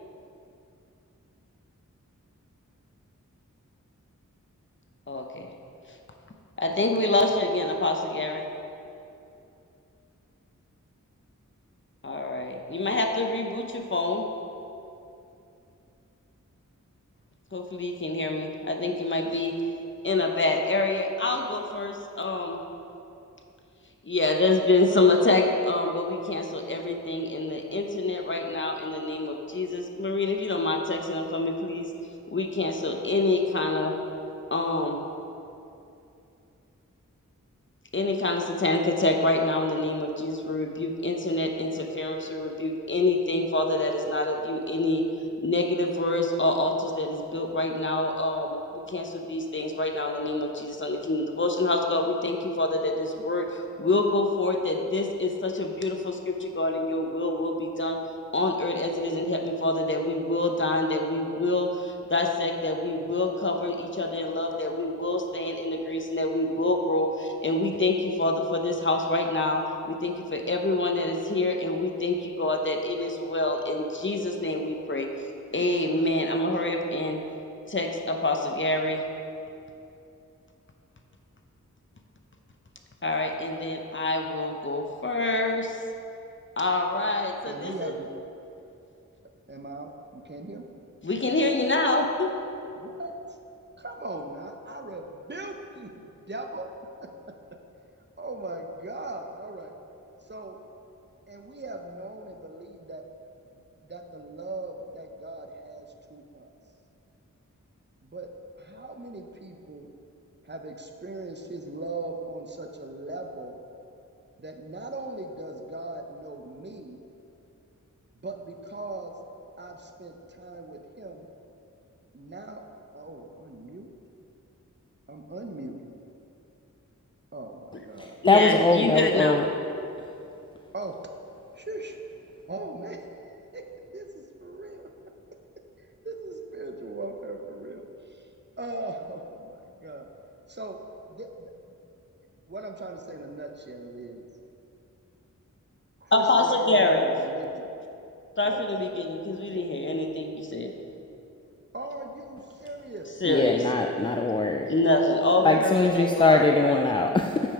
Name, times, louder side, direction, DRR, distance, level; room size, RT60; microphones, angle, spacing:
voice 1, 5.1-5.5 6.6-8.4 12.0-14.2 17.5-19.5 20.0-22.6 24.0-31.9 32.3-33.9 34.5-35.0 37.9-45.0 45.4-48.6 48.9-58.0 58.3-75.1 75.5-77.2 77.7-79.0 83.0-85.8 86.6-87.9 91.0-92.3 128.2-129.4 146.1-147.0 148.4-150.7 153.2-153.6 154.7-156.8, left 2 dB, 40° left, 3 dB, 0.7 m, -26 dB
voice 2, 87.5-88.1 89.5-90.6 92.8-93.1 93.8-96.7 98.2-99.8 100.3-100.6 101.3-103.0 103.8-106.5 108.0-108.3 108.6-109.9 110.4-113.6 114.4-117.0 118.2-119.1 119.6-121.3 122.1-122.6 122.9-123.9 125.1-125.9 127.3-128.2 130.7-131.0 131.6-132.0 132.5-134.9 136.0-138.3 138.6-140.1 140.5-140.8 141.1-141.5 142.4-144.3 146.0-147.7 148.4-148.6 149.5-149.6 151.7-153.1 153.6-154.2, right 2 dB, 35° right, 4 dB, 0.7 m, -39 dB
voice 3, 128.0-129.4 153.3-154.7 155.4-157.4, left 3 dB, 15° left, 4 dB, 0.3 m, -22 dB
8.8 x 5.4 x 4.7 m, 2.7 s
wide cardioid pair, 60°, 31 cm